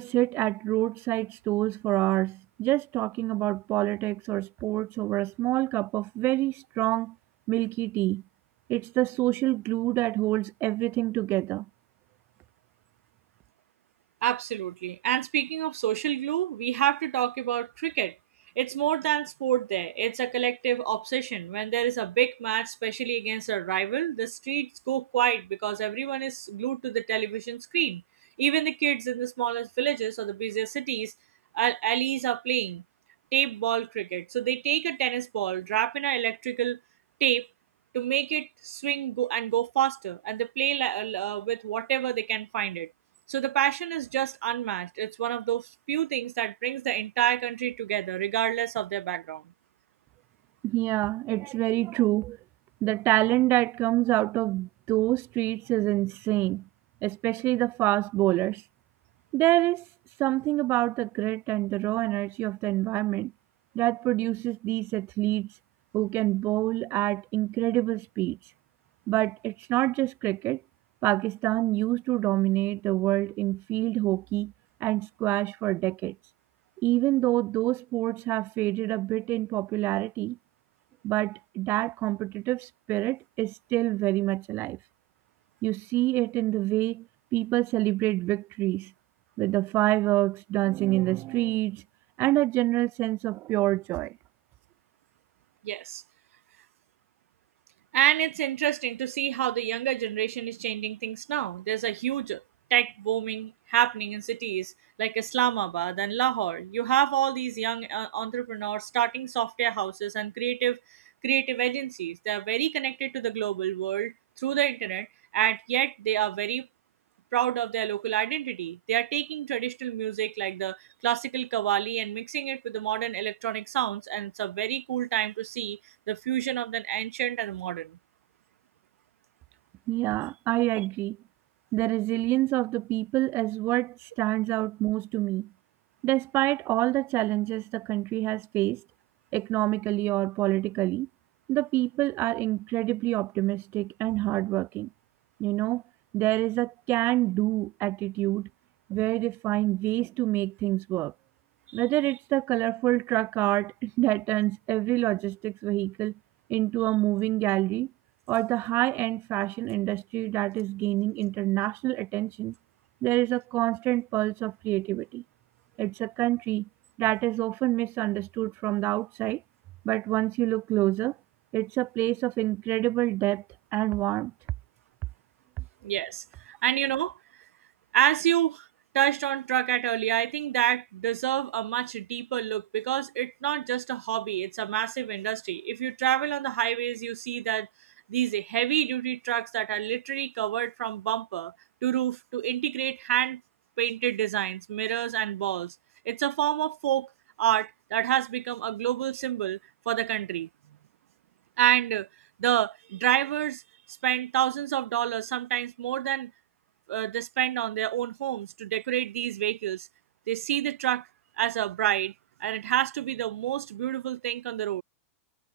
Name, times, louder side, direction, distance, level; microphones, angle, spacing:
voice 1, 0.0-7.1 7.5-8.2 8.7-11.7 50.6-52.4 52.8-56.6 57.0-58.6 59.3-59.8 60.2-63.3 63.7-65.5 65.9-68.4 69.1-70.6 71.0-74.5 74.8-76.2 76.8-80.4 81.0-84.8 85.6-87.0 87.3-88.9 89.4-91.8 92.2-94.2 129.9-131.2 131.7-135.5 136.0-138.8 139.3-141.1 141.5-144.9 145.4-145.8 146.1-148.5 148.9-151.1 151.7-156.1 156.5-157.9 158.3-162.5 163.0-165.2 165.8-166.7 167.0-169.4 169.8-171.1 171.5-173.4 173.7-174.3, right 18 dB, 30° right, 0.5 m, -27 dB
voice 2, 14.2-18.2 18.6-28.0 28.4-31.1 31.5-32.8 33.3-36.8 37.2-37.5 37.9-42.9 43.3-49.4 95.6-96.0 97.9-102.4 102.7-104.7 105.0-110.8 111.2-115.1 115.3-116.7 117.3-125.8 126.1-128.0 151.7-151.8 175.8-177.1 177.9-178.7 178.9-187.7 188.1-191.5 191.8-193.4 193.8-195.8 196.1-197.1 197.4-199.6 199.9-200.5 201.6-202.1 202.4-203.6 204.0-206.3 206.9-209.9 210.3-211.1 211.4-212.1 212.4-214.8, right 12 dB, 80° right, 0.6 m, -28 dB
supercardioid pair, 150°, 7 cm